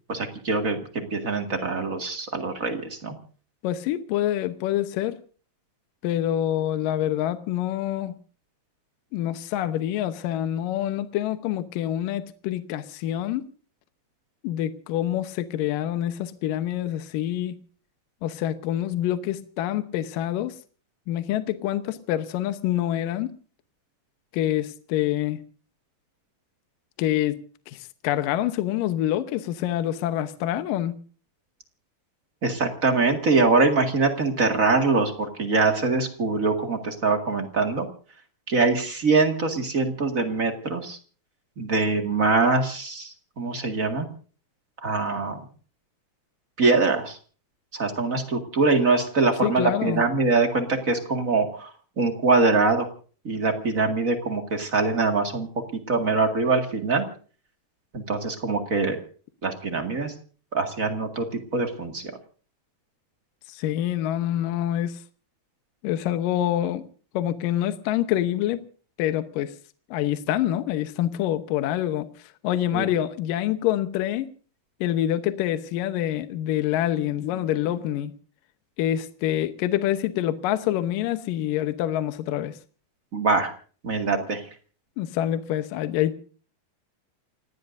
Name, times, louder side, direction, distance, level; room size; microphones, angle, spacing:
voice 1, 0.1-3.2 32.4-37.9 38.5-41.0 41.6-44.1 44.8-45.4 46.6-47.2 47.7-51.7 52.0-52.9 53.2-55.5 55.9-57.0 57.9-59.0 59.4-60.1 60.5-62.0 72.7-72.9 83.1-83.5 83.8-84.4, right 3 dB, 30° right, 1.5 m, -23 dB
voice 2, 3.6-5.2 6.0-8.2 9.1-13.4 14.4-17.6 18.2-20.6 21.1-23.3 24.3-25.4 27.0-27.4 27.7-31.0 49.4-50.0 63.5-65.0 65.8-66.8 67.1-68.6 69.0-69.5 69.9-72.1 72.4-74.3 74.8-78.1 78.8-82.6 85.0-86.1, left 12 dB, 70° left, 2.4 m, -26 dB
29.5 x 17.5 x 2.6 m
omnidirectional pair, 4.4 m